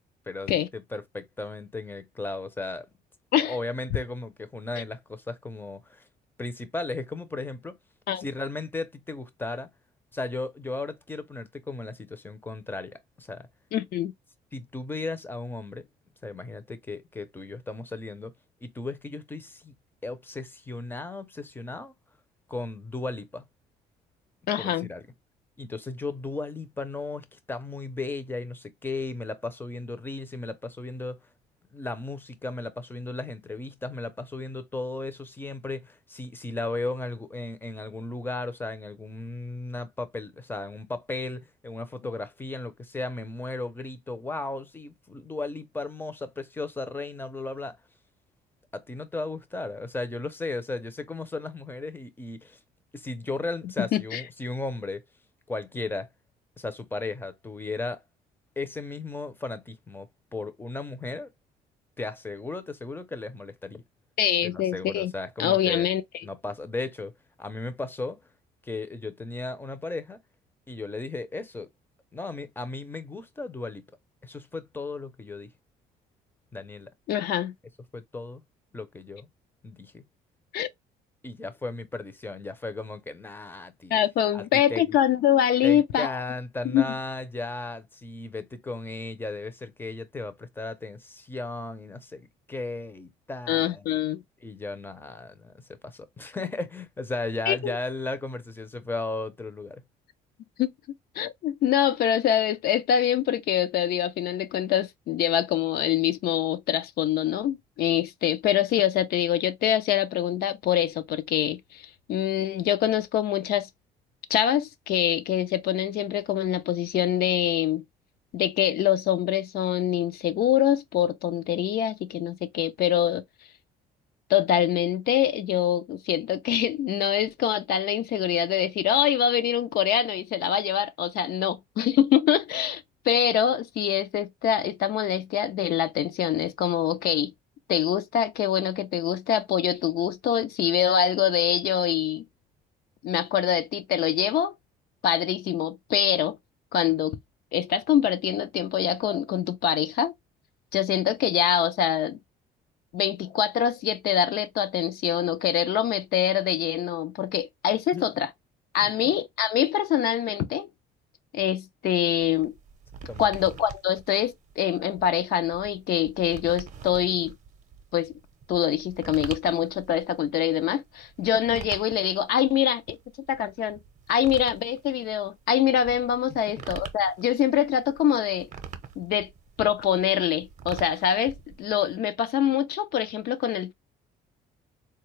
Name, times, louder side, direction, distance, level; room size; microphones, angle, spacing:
voice 1, 0.3-2.9 3.4-6.1 6.4-7.8 8.2-9.7 10.1-13.5 14.5-15.9 16.2-18.3 18.6-19.8 20.0-21.9 22.5-23.4 24.6-25.1 25.6-31.2 31.7-47.8 48.7-52.6 52.9-55.0 55.5-56.1 56.6-58.0 58.6-61.3 62.0-63.8 64.4-65.9 66.2-67.1 67.4-68.2 68.6-70.2 70.7-71.7 72.1-73.8 74.2-75.5 76.5-76.9 77.9-78.4 78.7-79.3 79.6-80.0 81.2-84.0 84.3-85.0 85.6-93.9 94.4-99.8 157.9-158.1 158.8-159.1 163.1-163.5 176.3-176.7, left 3 dB, 10° left, 0.5 m, -35 dB
voice 2, 13.7-14.1 24.5-24.9 53.8-54.2 64.2-65.1 65.4-66.0 77.1-77.5 80.5-80.7 83.9-86.1 86.6-86.9 93.5-94.2 97.5-97.8 100.6-100.7 101.2-111.8 112.1-113.7 114.3-117.8 118.3-123.2 124.3-137.3 137.7-142.2 143.0-144.5 145.0-146.4 146.7-147.2 147.5-150.1 150.7-152.2 152.9-158.3 158.7-160.7 161.3-162.5 163.2-167.3 167.9-168.1 168.5-173.0 173.3-173.8 174.1-178.5 179.0-179.3 179.6-183.7, left 10 dB, 65° left, 0.5 m, -24 dB
sound 1, 162.2-182.0, right 7 dB, 50° right, 0.6 m, -44 dB
3.7 x 2.3 x 3.0 m
cardioid pair, 110°, 17 cm